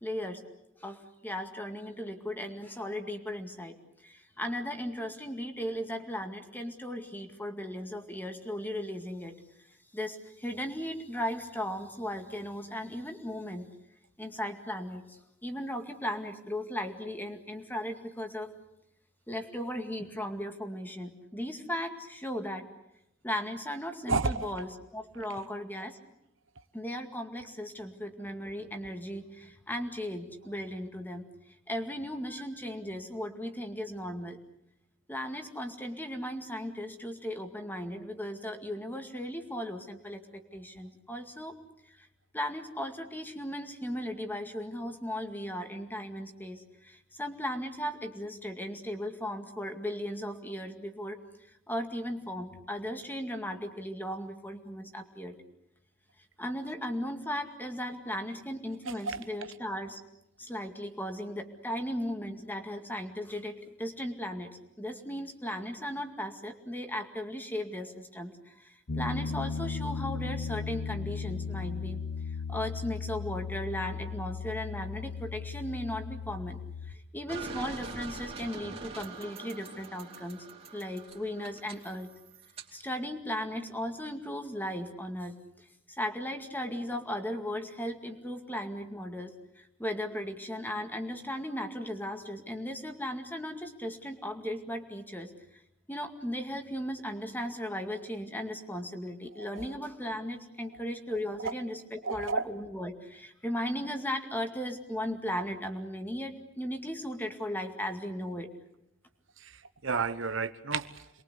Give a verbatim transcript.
layers of gas turning into liquid and then solid deeper inside. Another interesting detail is that planets can store heat for billions of years, slowly releasing it. This hidden heat drives storms, volcanoes, and even movement inside planets. Even rocky planets grow slightly in infrared because of leftover heat from their formation. These facts show that planets are not simple balls of rock or gas, they are complex systems with memory, energy, and change built into them. Every new mission changes what we think is normal. Planets constantly remind scientists to stay open minded because the universe really follows simple expectations. Also, planets also teach humans humility by showing how small we are in time and space. Some planets have existed in stable forms for billions of years before Earth even formed, others changed dramatically long before humans appeared. Another unknown fact is that planets can influence their stars slightly, causing the tiny movements that help scientists detect distant planets. This means planets are not passive, they actively shape their systems. Planets also show how rare certain conditions might be. Earth's mix of water, land, atmosphere, and magnetic protection may not be common. Even small differences can lead to completely different outcomes, like Venus and Earth. Studying planets also improves life on Earth. Satellite studies of other worlds help improve climate models, weather prediction, and understanding natural disasters. In this way, planets are not just distant objects but teachers. You know, they help humans understand survival, change, and responsibility. Learning about planets encourage curiosity and respect for our own world, reminding us that Earth is one planet among many, yet uniquely suited for life as we know it. Yeah, you're right. You know.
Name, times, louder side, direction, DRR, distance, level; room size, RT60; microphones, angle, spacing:
voice 1, 0.0-0.4 0.8-9.4 9.9-13.7 14.2-18.5 19.3-22.7 23.2-26.0 26.7-31.2 31.7-34.4 35.1-41.6 41.9-42.1 42.3-55.3 56.4-60.0 60.4-64.5 64.8-72.0 72.5-76.6 76.9-80.5 80.7-82.1 82.7-95.3 95.9-108.5, equal, 10° left, 5 dB, 2.2 m, -37 dB
voice 2, 24.1-24.5 58.8-59.2 101.4-101.5 102.0-102.4 109.8-110.9, right 4 dB, 70° right, 11 dB, 1.1 m, -30 dB
Piano, 68.9-77.0, left 5 dB, 55° left, 1.0 m, -36 dB
sound 1, 77.3-82.7, right 4 dB, 30° right, 3.4 m, -44 dB
28.0 x 22.0 x 8.2 m, 0.82 s
head